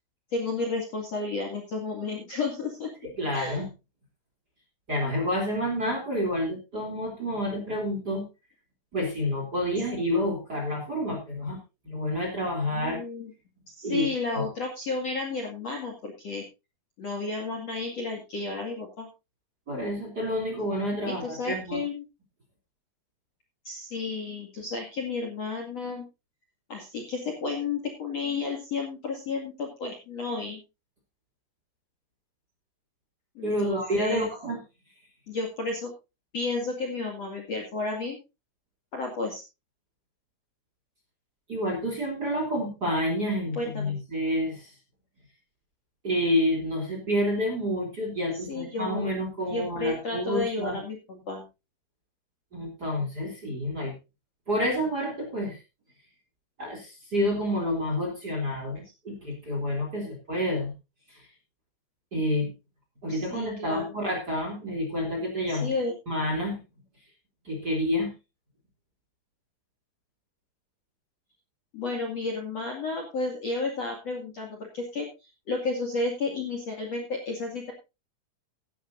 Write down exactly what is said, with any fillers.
tengo mi responsabilidad en estos momentos. Sí, claro. Ya no se puede hacer más nada, pero igual de todos modos tu mamá te preguntó, pues si no podías, iba a buscar la forma, pero ajá, lo bueno de trabajar Mm, Sí, y la otra opción era mi hermana, porque no había más nadie que, la, que llevara a mi papá. por eso esto es lo único bueno de Y tú trabajar sabes remoto. que, sí, tú sabes que mi hermana, así que se cuente con ella al cien por ciento pues no. Y Pero todavía de entonces, yo por eso pienso que mi mamá me pide el favor a mí para, pues, igual tú siempre lo acompañas, cuéntame. entonces eh, no se pierde mucho, ya tú Sí, sabes más o yo menos cómo va siempre la trato de ayudar a cosa. mi papá. Entonces, sí, no hay. Por esa parte, pues, ha sido como lo más opcionado y que qué bueno que se pueda. Eh, ahorita cuando Sí, estabas claro. por acá, me di cuenta que te llamó Sí, tu bebé. hermana, que quería. Bueno, mi hermana, pues ella me estaba preguntando, porque es que lo que sucede es que inicialmente esa cita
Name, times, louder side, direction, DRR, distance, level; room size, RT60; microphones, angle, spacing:
voice 1, 0.3-2.9 3.3-3.6 12.7-13.3 13.7-16.4 17.0-19.1 21.2-22.0 23.6-26.0 26.7-30.6 33.4-34.3 35.3-35.9 36.3-38.2 38.9-39.4 43.6-44.0 48.3-49.0 49.5-51.0 51.3-51.4 63.1-63.9 65.5-66.0 71.7-77.7, left 3 dB, 45° left, 2 dB, 2.5 m, -32 dB
voice 2, 3.0-3.7 4.9-8.2 8.9-11.6 11.8-13.0 13.8-14.1 19.7-21.8 33.4-34.6 41.5-44.7 46.0-50.8 52.5-53.9 54.5-55.6 56.6-60.7 61.1-61.2 62.1-62.5 63.0-65.7 66.1-66.6 67.4-68.1, equal, 25° right, 2 dB, 3.0 m, -29 dB
17.0 x 11.5 x 2.6 m, 0.27 s
omnidirectional pair, 5.6 m